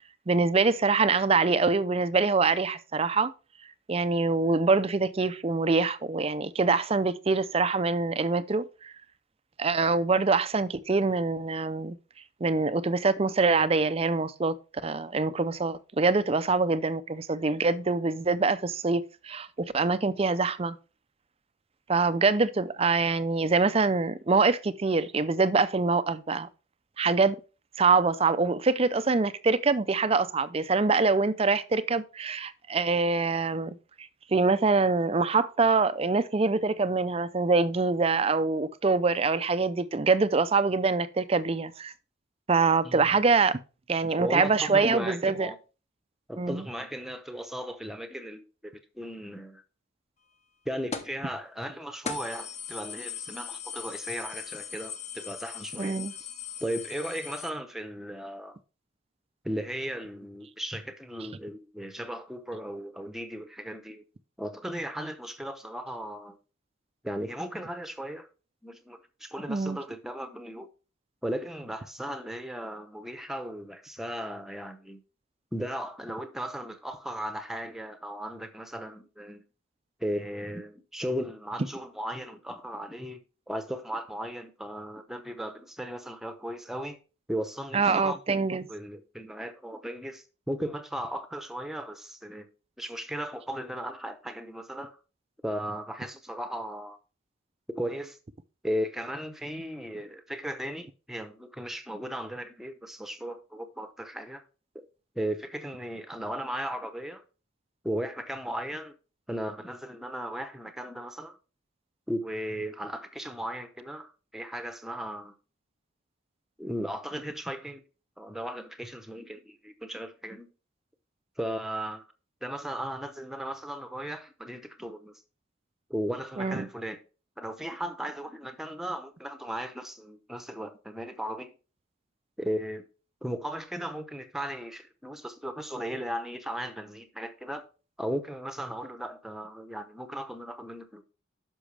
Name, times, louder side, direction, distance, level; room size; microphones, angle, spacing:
voice 1, 0.3-3.3 3.9-8.9 9.6-12.0 12.4-14.6 14.8-20.8 21.9-26.5 27.0-27.4 27.8-41.9 42.5-43.6 43.9-45.5 46.4-46.7 55.7-56.1 69.5-69.8 87.7-88.7 126.4-126.7, right 4 dB, 30° right, 0.4 m, -25 dB
voice 2, 42.8-43.2 44.0-45.6 46.3-49.6 50.6-56.0 56.6-58.6 59.4-64.0 64.4-66.4 67.0-68.3 68.6-70.7 71.2-75.0 75.5-79.4 80.0-87.0 87.3-88.2 88.7-92.5 92.8-95.0 95.4-97.0 97.7-98.2 98.6-104.4 104.7-104.8 105.1-107.2 107.8-108.9 109.3-111.4 112.1-115.4 116.6-117.8 118.2-120.5 121.4-122.0 122.4-125.2 125.9-127.0 127.4-131.5 132.4-132.8 133.2-137.7 138.0-141.0, equal, ahead, 0.8 m, -36 dB
sound 1, 50.9-51.2 51.6-51.7 52.0-57.5, left 6 dB, 35° left, 0.9 m, -39 dB
10.0 x 6.3 x 3.3 m
head